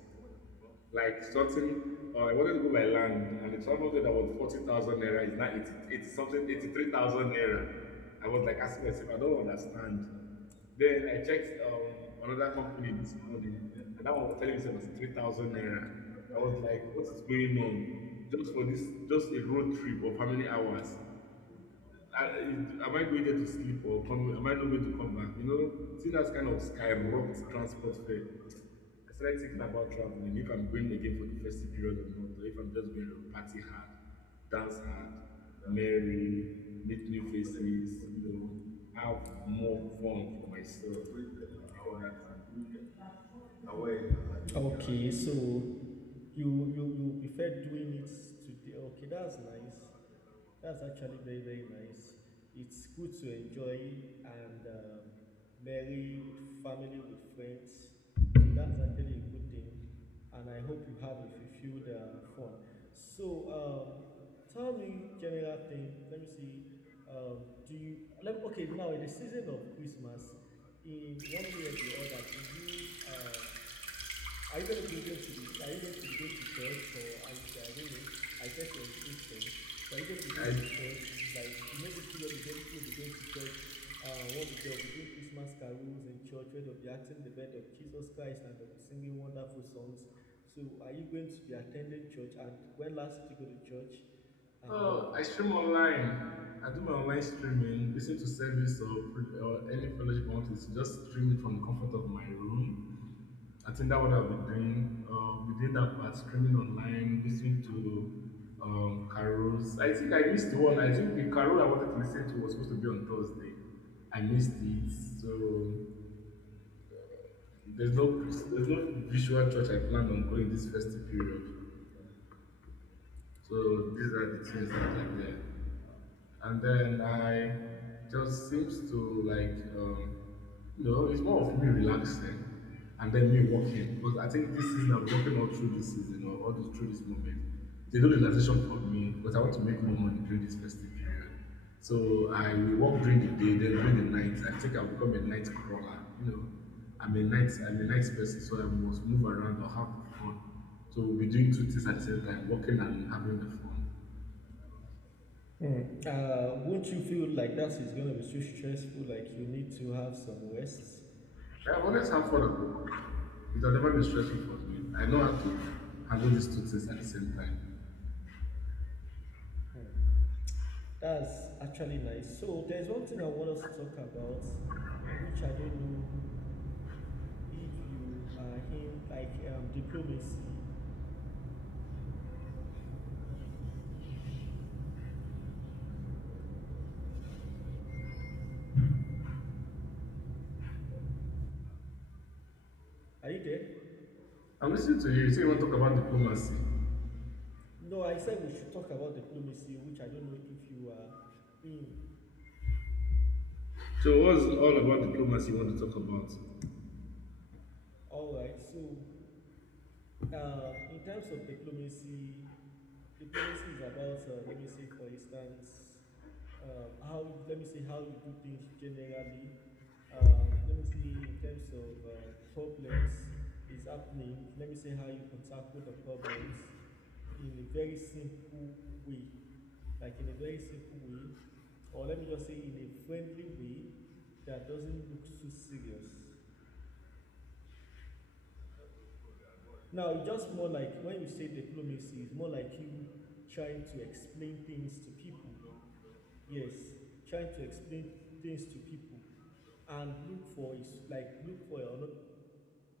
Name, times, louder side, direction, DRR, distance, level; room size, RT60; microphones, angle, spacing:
voice 1, 0.2-1.4 6.3-6.9 8.1-8.7 9.0-9.2 10.1-10.2 12.3-13.0 13.5-14.4 14.8-14.9 15.5-15.9 16.3-16.9 17.2-18.0 21.5-22.3 24.0-24.2 27.3-27.4 27.8-28.6 34.7-35.0 35.5-35.9 37.2-37.7 38.0-38.1 38.4-38.6 39.0-39.4 39.7-39.9 40.9-45.9 46.3-52.2 52.5-55.1 55.6-57.9 58.6-59.8 60.3-73.5 74.5-78.1 78.4-79.5 79.9-83.5 84.0-90.3 90.6-94.0 94.6-95.1 106.1-106.2 107.0-107.2 116.4-116.8 121.9-122.4 126.6-126.7 137.9-138.0 141.1-141.2 141.9-142.0 146.5-147.3 150.9-151.2 154.4-155.1 155.6-161.1 161.8-162.4 163.4-163.5 169.7-170.0 171.0-174.6 175.2-176.2 177.4-180.7 182.0-182.7 182.9-183.7 184.0-184.2 184.8-184.9 186.0-188.3 190.7-191.1 191.7-191.8 192.8-193.7 194.2-194.5 197.8-201.1 201.6-202.0 208.1-209.3 210.3-212.5 213.2-215.9 216.6-219.5 220.1-223.3 223.7-226.6 227.4-229.3 230.0-231.3 231.9-233.9 234.5-236.2 238.8-243.2 243.5-246.9 247.3-248.1 248.4-249.2 249.7-252.1, equal, 10° left, 5 dB, 0.5 m, -43 dB
voice 2, 0.9-1.8 2.1-7.7 8.2-10.0 10.8-13.6 14.0-15.9 16.3-17.8 18.3-20.9 22.1-25.7 26.0-28.2 29.2-33.9 34.5-35.1 35.6-36.5 36.8-38.5 38.9-41.0 41.9-42.4 58.2-58.5 80.4-80.6 94.7-96.2 96.6-102.8 103.6-108.1 108.6-113.5 114.1-114.9 115.2-115.8 116.9-117.2 117.7-121.5 123.5-125.5 125.8-126.0 126.4-130.1 130.8-132.5 133.0-137.4 137.9-141.4 141.8-146.5 147.0-150.4 151.0-153.8 161.5-163.2 163.5-167.6 168.2-168.4 169.6-169.7 170.0-170.3 170.6-170.7 174.8-175.3 175.6-175.7 176.9-177.0 187.9-188.4 188.7-189.4 190.6-190.7 194.6-196.8 201.1-201.2 202.6-203.2 203.8-206.3 206.6-206.7 207.5-207.6 210.2-210.3 210.7-210.9 213.3-213.6 216.2-216.3 220.1-220.5 220.9-221.0 222.9-223.1 226.2-226.5 227.3-227.4, left 4 dB, 65° left, 10 dB, 0.4 m, -32 dB
sound 1, 71.2-84.8, right 2 dB, 30° right, 1.0 m, -45 dB
sound 2, 174.2-191.5, right 1 dB, 55° right, 0.6 m, -41 dB
13.5 x 9.2 x 2.9 m, 2.5 s
head